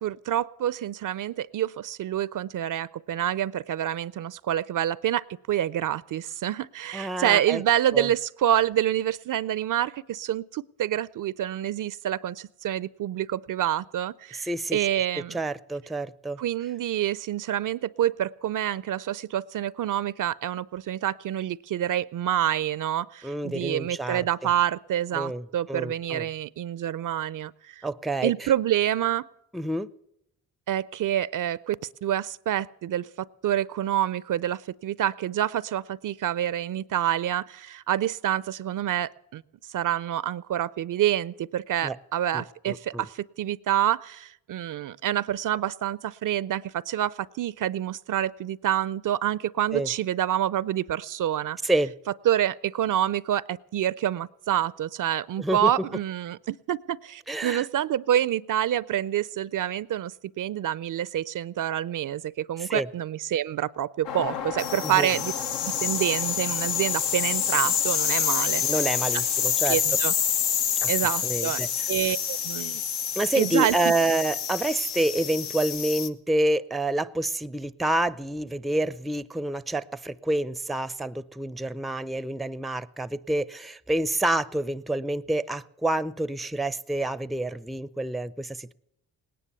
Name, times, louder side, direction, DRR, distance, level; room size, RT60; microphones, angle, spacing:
voice 1, 0.0-15.4 16.4-27.9 28.2-29.3 30.7-39.4 39.7-65.3 65.6-68.9 69.6-70.1 70.9-71.6 71.9-72.8 73.3-73.9, right 11 dB, 50° right, 20 dB, 0.5 m, -27 dB
voice 2, 6.9-7.6 7.9-8.1 14.3-14.8 15.3-16.4 23.2-24.3 25.1-26.3 27.8-28.5 29.5-29.9 41.8-42.0 42.3-43.0 49.7-49.9 51.6-51.9 55.4-55.7 57.3-57.7 62.6-62.9 64.8-65.1 68.6-69.8 70.8-70.9 71.2-71.7 73.1-88.7, right 1 dB, ahead, 18 dB, 0.5 m, -28 dB
sound 1, 64.0-76.1, left 8 dB, 75° left, 0.9 m, -27 dB
18.5 x 10.0 x 6.9 m, 0.81 s
supercardioid pair, 45°, 40 cm